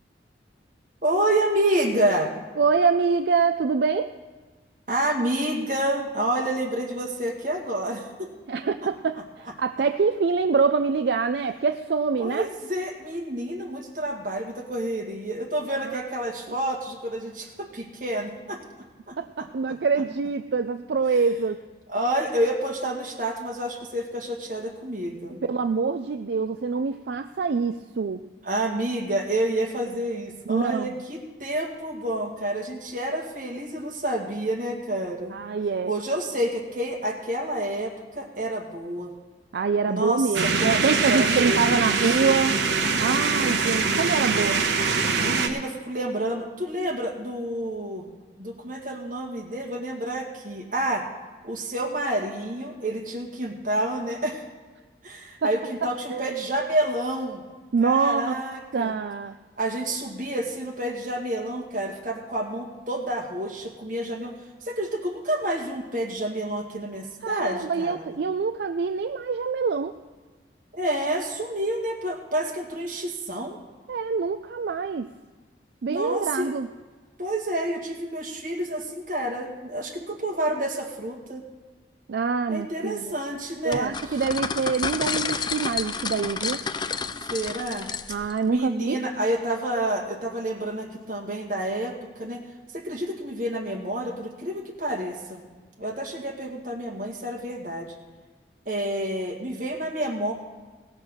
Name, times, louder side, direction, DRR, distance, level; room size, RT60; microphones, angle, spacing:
voice 1, 1.0-2.4 4.9-8.3 12.2-18.6 19.1-19.5 21.9-25.4 28.4-35.4 35.9-39.1 39.9-42.2 45.2-48.1 48.4-51.1 51.4-54.4 55.0-57.4 57.8-58.9 59.6-64.3 64.6-68.2 70.7-73.6 75.9-76.5 77.2-81.4 82.5-84.2 87.3-87.9 88.5-92.4 92.7-95.4 95.8-97.9 98.7-100.3, right 1 dB, 50° right, 0 dB, 2.0 m, -29 dB
voice 2, 2.6-4.1 8.5-9.2 9.6-12.5 15.9-16.1 16.5-16.6 19.2-21.6 25.5-28.2 30.5-30.9 35.3-35.9 39.5-42.6 43.0-44.7 55.4-55.5 55.8-56.2 57.7-58.3 58.7-59.3 67.2-69.9 73.9-75.1 75.8-76.7 82.1-83.1 83.6-86.6 88.1-89.0, right 5 dB, 70° right, 8 dB, 0.4 m, -25 dB
sound 1, 40.3-45.5, right 4 dB, 90° right, 1.1 m, -23 dB
sound 2, 83.7-88.4, left 5 dB, 25° left, 0.4 m, -30 dB
17.5 x 6.6 x 6.3 m, 1.4 s
head